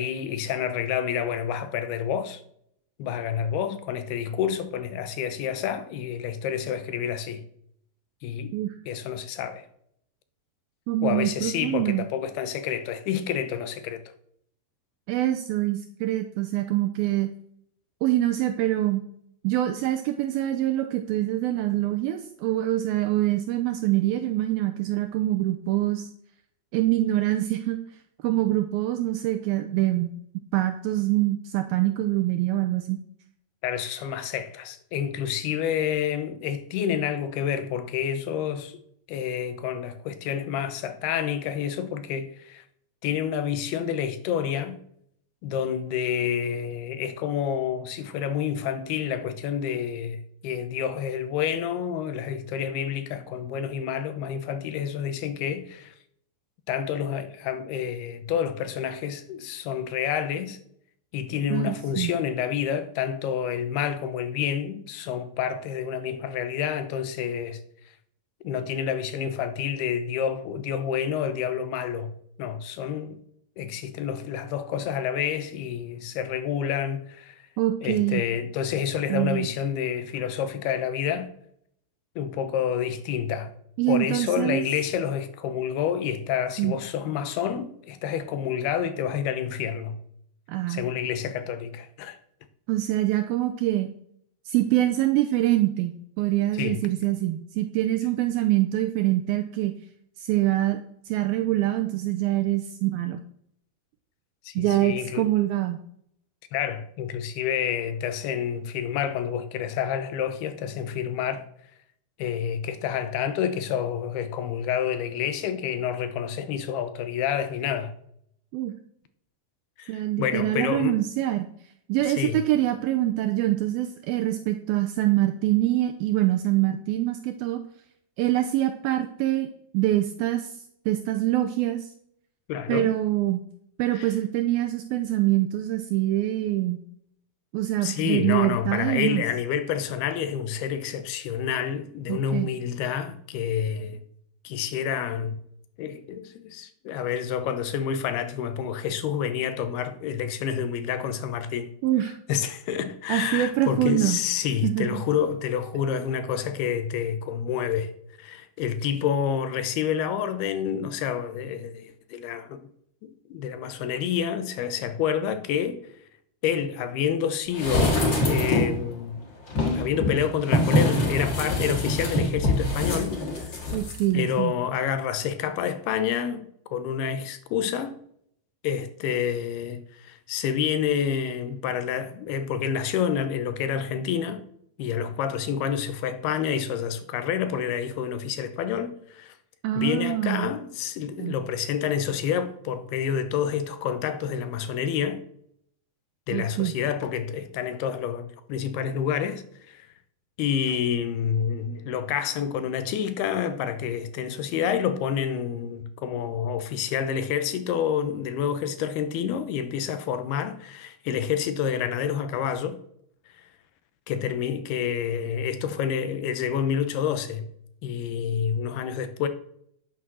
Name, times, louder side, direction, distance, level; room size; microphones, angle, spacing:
voice 1, 0.0-2.4 3.0-7.5 8.2-8.5 8.9-9.6 11.0-14.0 33.6-38.8 39.1-42.6 43.0-44.8 45.4-55.9 56.7-60.6 61.1-67.6 68.4-73.2 73.6-77.4 77.8-81.3 82.2-83.5 83.9-90.0 90.7-92.2 96.6-96.8 104.4-105.3 106.5-111.5 112.2-117.9 119.8-121.0 122.1-122.4 132.5-132.9 133.9-134.1 137.8-144.0 144.4-145.4 145.8-151.7 152.3-157.9 158.2-162.7 163.0-165.8 166.4-169.2 169.7-173.6 174.1-178.0 178.6-184.4 184.8-189.3 189.8-195.2 196.3-199.9 200.4-212.8 213.3-213.5 214.1-217.5 217.8-219.3, left 8 dB, 75° left, 2.9 m, -28 dB
voice 2, 10.9-12.1 15.1-17.3 18.0-19.0 19.4-26.1 26.7-27.8 28.2-30.1 30.5-33.0 61.5-62.1 77.6-78.2 79.1-79.5 83.8-84.7 86.6-86.8 90.5-90.8 92.7-93.9 94.5-95.9 96.2-99.7 100.2-103.2 104.6-105.8 118.5-118.7 119.9-121.5 121.9-127.6 128.2-130.5 130.9-131.9 132.7-133.4 133.8-136.8 137.5-139.2 142.1-142.5 151.8-152.1 153.1-154.2 154.6-155.0 173.7-174.5 189.6-190.5 191.2-191.3 196.3-196.7, right 15 dB, 80° right, 2.3 m, -25 dB
sound 1, 167.5-168.8 169.5-174.0 174.3-174.4, left 1 dB, 40° left, 2.0 m, -24 dB
10.0 x 8.5 x 6.2 m
omnidirectional pair, 4.7 m